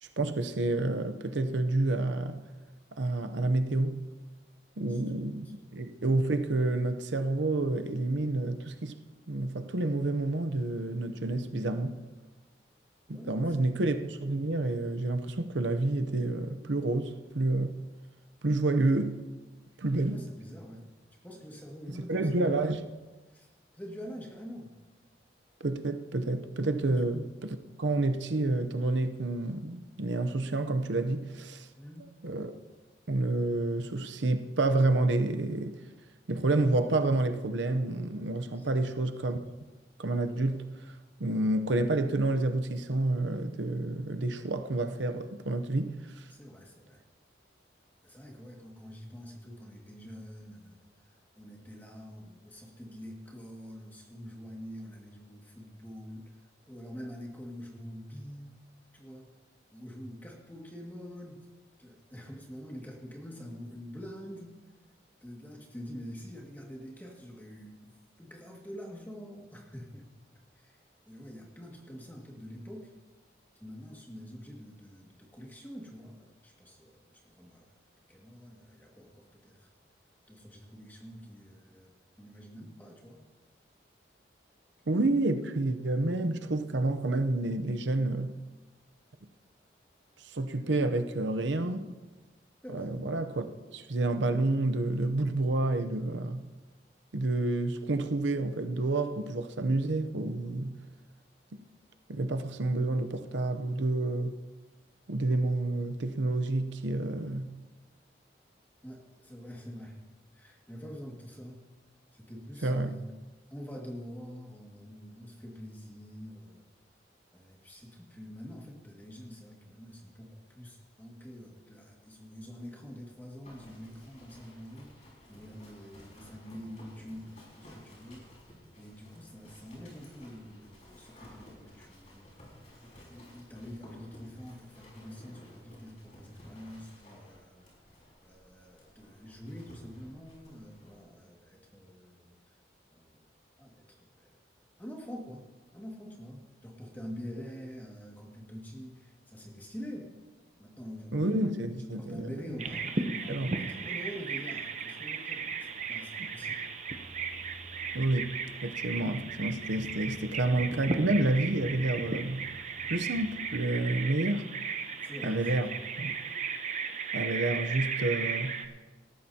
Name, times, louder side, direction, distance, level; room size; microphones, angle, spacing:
voice 1, 0.2-2.4 3.0-4.0 4.8-9.0 9.3-11.9 13.1-17.7 18.4-19.2 19.8-20.2 22.0-22.8 25.6-31.7 32.2-32.5 33.1-35.8 36.3-39.4 40.0-46.3 84.9-88.4 90.2-91.9 92.7-93.4 93.7-96.4 97.1-100.8 101.5-101.6 102.1-104.4 105.1-107.5 112.6-113.0 151.1-152.3 153.3-153.7 156.2-156.3 157.9-158.3 158.6-162.5 162.9-164.5 165.2-165.7 166.0-166.1 167.1-168.6, right 2 dB, 85° right, 0.8 m, -29 dB
voice 2, 13.1-13.6 20.0-20.9 21.2-22.7 23.3-24.7 26.8-26.9 31.7-32.1 38.4-38.9 46.3-47.0 48.0-56.4 56.7-58.6 58.9-59.4 59.7-61.5 61.8-64.5 65.2-70.1 70.6-72.9 73.6-77.7 78.1-79.7 80.3-81.9 82.2-83.2 92.6-92.9 108.8-110.0 110.3-111.7 112.1-113.1 113.5-116.7 117.3-128.3 128.8-132.2 132.8-137.7 138.2-142.5 142.9-143.3 143.6-144.3 144.8-145.4 145.7-150.1 150.6-156.7 165.0-165.8, equal, 10° left, 2.1 m, -46 dB
Livestock farm animals working animals, 123.4-141.0, left 1 dB, 40° left, 5.0 m, -55 dB
Bird vocalization bird call bird song, 152.6-168.7, right 5 dB, 40° right, 0.8 m, -36 dB
sound 1, 156.9-163.6, equal, 70° left, 4.5 m, -53 dB
18.5 x 13.5 x 2.9 m
head